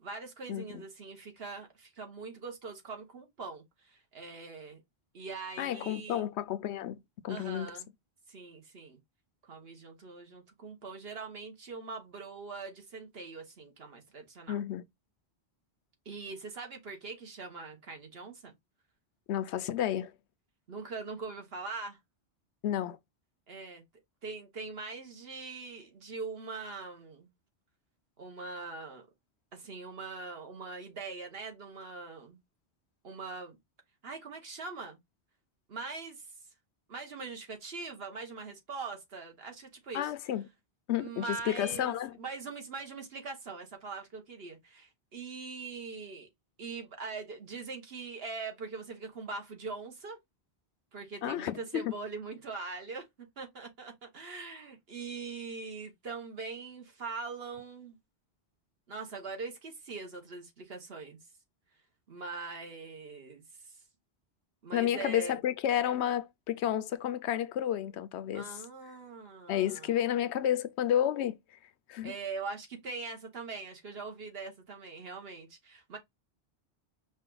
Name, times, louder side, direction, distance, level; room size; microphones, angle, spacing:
voice 1, 0.0-4.8 5.1-6.3 7.3-7.9 8.3-9.0 9.4-14.6 16.0-18.5 20.7-22.0 23.5-23.8 24.2-27.3 28.2-29.1 29.5-32.4 33.0-33.6 34.0-35.0 35.7-36.3 36.9-40.1 41.0-46.3 46.6-50.2 50.9-58.0 58.9-61.2 62.1-63.8 64.6-65.4 68.3-70.2 72.0-76.0, right 4 dB, 65° right, 1.4 m, -42 dB
voice 2, 5.6-7.0 7.2-7.7 14.5-14.8 19.3-20.1 22.6-23.0 39.9-40.5 40.9-42.1 51.2-51.9 64.7-68.5 69.5-71.4 71.9-72.1, left 11 dB, 85° left, 0.8 m, -31 dB
5.2 x 2.4 x 3.8 m
omnidirectional pair, 1.1 m